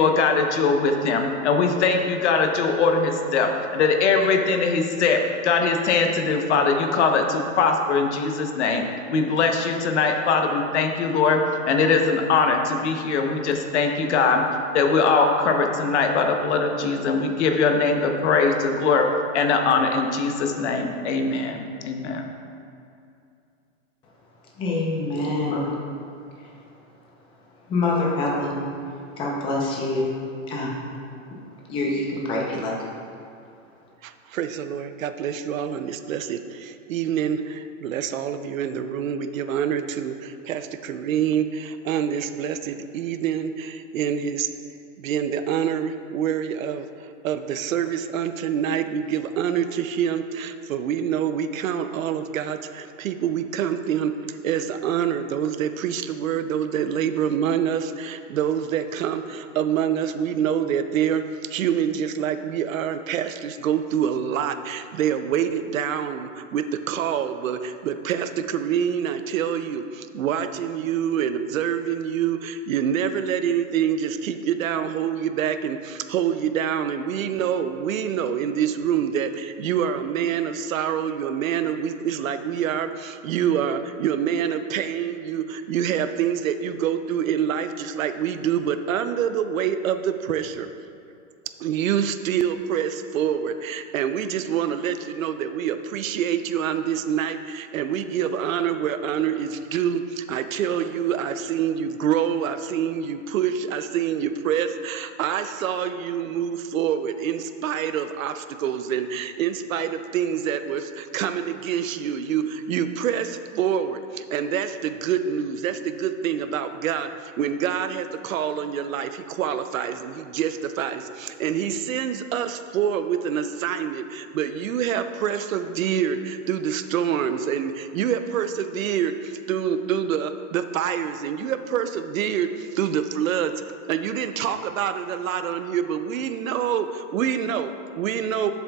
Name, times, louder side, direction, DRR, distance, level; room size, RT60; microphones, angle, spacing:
voice 1, 0.0-14.4 14.7-19.1 19.3-22.2, left 4 dB, 60° left, 4 dB, 0.9 m, -21 dB
voice 2, 24.5-25.8 26.3-26.6 27.6-28.6 28.9-30.1 30.5-30.8 31.7-32.8, left 2 dB, 15° left, -1 dB, 0.6 m, -26 dB
voice 3, 34.0-44.5 45.0-61.2 61.5-90.7 91.6-117.1 117.4-133.5 133.9-138.5, right 8 dB, 90° right, 10 dB, 0.6 m, -26 dB
11.0 x 7.0 x 2.3 m, 2.5 s
supercardioid pair, 165°, 39 cm